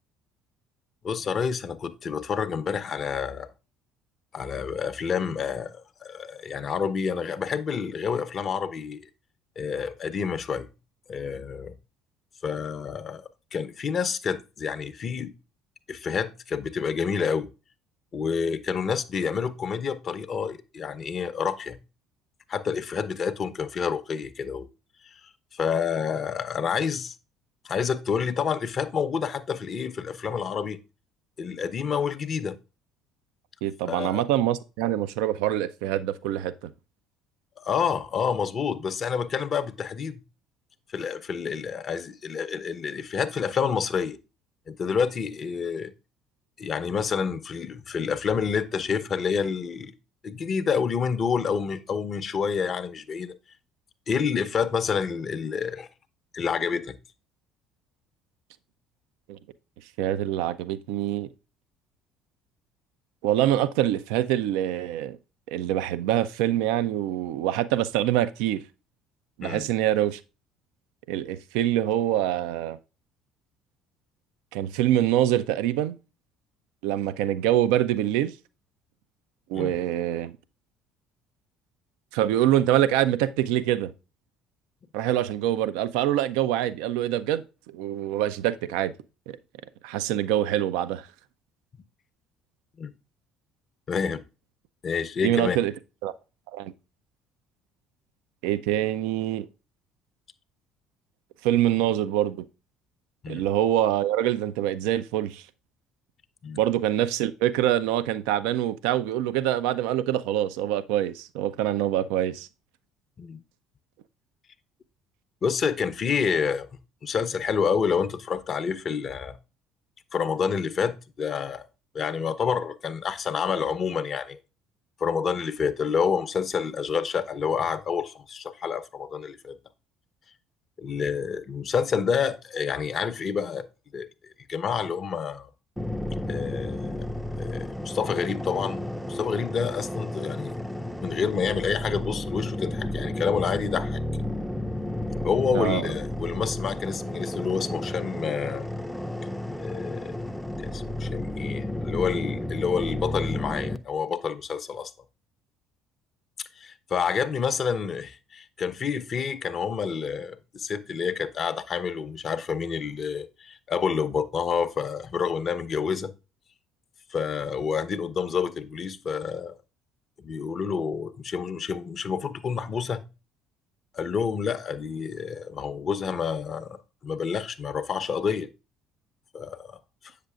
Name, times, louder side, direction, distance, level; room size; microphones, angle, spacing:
voice 1, 1.0-3.5 4.3-9.0 9.6-10.7 11.1-11.8 12.4-15.3 15.9-17.5 18.1-21.8 22.5-24.7 25.5-27.1 27.6-30.8 31.4-32.6 33.9-34.2 37.6-40.2 40.9-44.2 44.7-45.9 46.6-49.9 50.2-53.3 54.1-55.9 56.3-57.0 69.4-69.7 79.5-79.7 92.8-92.9 93.9-94.2 94.8-95.6 103.2-103.4 106.4-106.6 113.2-113.4 115.4-116.7 117.0-119.4 120.1-121.7 121.9-124.4 125.0-129.6 130.8-133.6 133.9-134.1 134.5-135.5 136.3-137.1 137.4-138.8 139.1-140.6 141.0-144.0 145.2-148.7 149.6-150.1 150.6-154.9 156.4-166.1 167.1-169.6 170.2-173.1 173.9-176.8 177.0-178.5 179.3-179.8, left 6 dB, 45° left, 0.6 m, -28 dB
voice 2, 33.6-36.7 59.3-59.4 60.0-61.3 63.2-65.2 65.5-68.6 69.4-70.2 71.1-72.8 74.5-76.0 76.8-78.3 79.5-80.3 82.1-83.9 84.9-88.9 89.3-89.4 89.8-91.1 95.2-95.7 96.0-96.1 96.5-96.7 98.4-99.5 101.4-102.4 103.3-105.4 106.6-112.5 145.5-145.9, right 12 dB, 70° right, 0.4 m, -25 dB
sound 1, 135.8-153.8, left 1 dB, ahead, 0.5 m, -32 dB
8.0 x 6.6 x 2.4 m
figure-of-eight pair, 55°, 0 cm